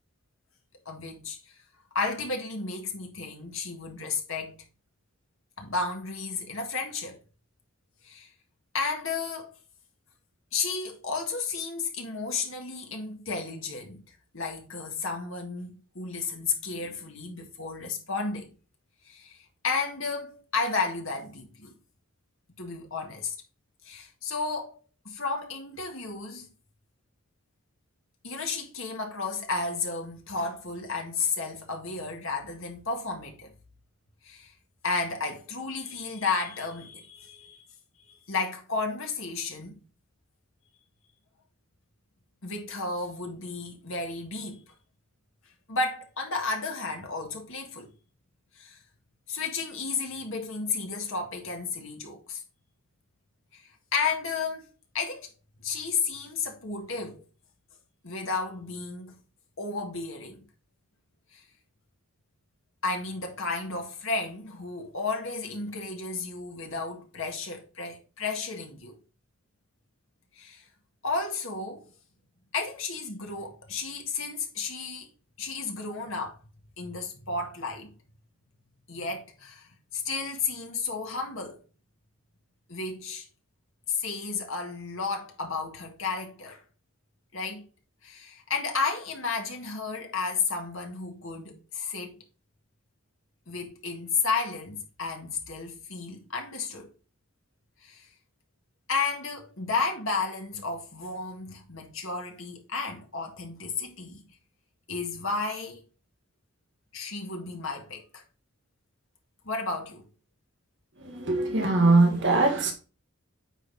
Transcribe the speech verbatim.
uh, which ultimately makes me think she would respect boundaries in a friendship. And uh, she also seems emotionally intelligent, like uh, someone who listens carefully before responding. And uh, I value that deeply, to be honest. So, from interviews, you know, she came across as um, thoughtful and self aware rather than performative. And I truly feel that, um, like, conversation with her would be very deep, but on the other hand, also playful, switching easily between serious topic and silly jokes. And um, I think she seems supportive without being overbearing. I mean, the kind of friend who always encourages you without pressure pre- pressuring you. Also, I think she's grow she since she she is grown up in the spotlight, yet still seems so humble, which says a lot about her character, right? And I imagine her as someone who could sit with in silence and still feel understood. And uh, that balance of warmth, maturity, and authenticity is why she would be my pick. What about you? Yeah, that's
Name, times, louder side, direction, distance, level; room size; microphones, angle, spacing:
voice 1, 0.9-1.4 2.0-4.6 5.6-7.2 8.0-8.3 8.7-9.5 10.5-18.5 19.0-21.7 22.6-23.4 23.8-26.5 28.2-33.5 34.2-34.5 34.8-37.6 38.3-39.8 42.4-44.6 45.7-47.9 48.6-48.8 49.3-52.4 53.5-53.6 53.9-54.6 54.9-55.3 55.6-57.2 58.0-59.1 59.6-60.4 61.3-61.4 62.8-69.0 70.4-70.6 71.0-71.9 72.5-75.1 75.4-76.4 76.8-77.9 78.9-81.6 82.7-83.3 83.9-86.6 87.3-87.6 88.0-92.1 93.5-96.9 97.8-98.1 98.9-104.2 104.9-105.8 106.9-108.2 109.5-110.1, left 4 dB, 60° left, 1.9 m, -32 dB
voice 2, 111.0-112.7, right 2 dB, 55° right, 1.8 m, -22 dB
9.1 x 4.1 x 4.0 m
head